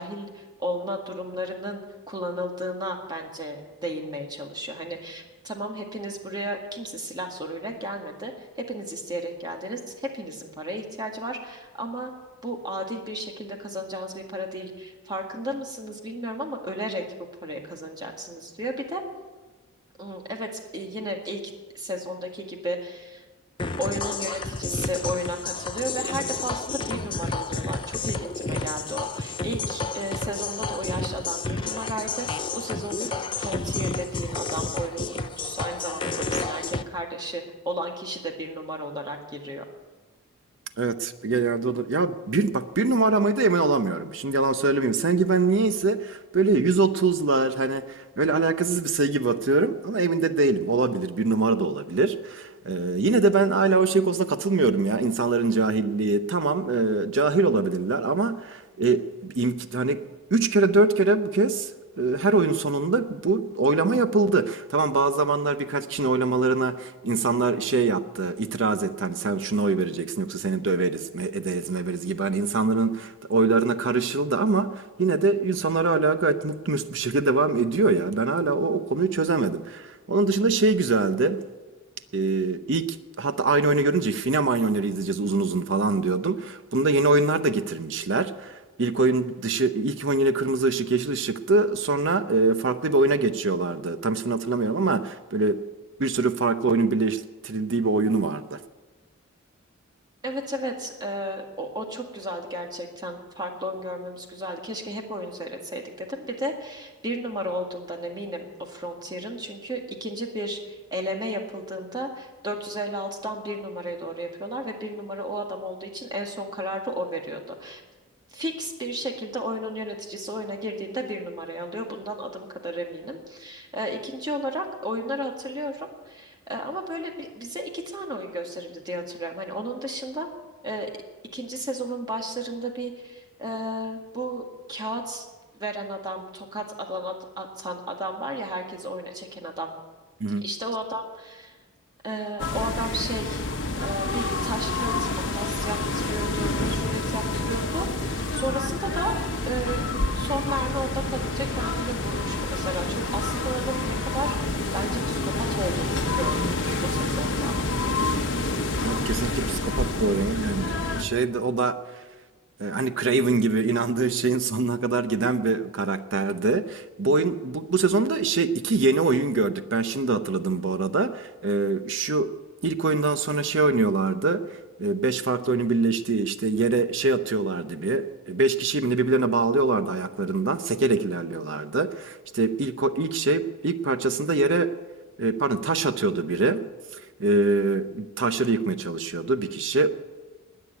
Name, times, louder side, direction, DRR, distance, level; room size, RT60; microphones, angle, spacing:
voice 1, 0.0-1.8 2.1-12.1 12.4-17.0 17.4-19.0 20.0-21.4 21.7-23.2 23.8-39.6 100.2-117.8 118.3-130.3 130.6-130.9 131.3-135.3 135.6-139.7 140.4-141.6 142.0-143.4 143.8-149.2 149.5-149.8 150.1-157.5, right 1 dB, 20° right, 3 dB, 1.9 m, -33 dB
sound 1, 23.6-36.8, left 4 dB, 25° left, 0.5 m, -31 dB
voice 2, 40.8-60.0 60.3-61.7 62.0-81.4 82.1-95.6 96.0-98.6 140.2-140.4 158.8-160.7 161.0-161.8 162.6-172.3 172.6-174.4 174.8-184.8 185.2-186.6 187.2-189.9, right 3 dB, 65° right, 12 dB, 0.8 m, -23 dB
sound 2, 142.4-161.0, left 2 dB, 60° left, 1.2 m, -28 dB
20.0 x 6.7 x 9.4 m, 1.3 s
head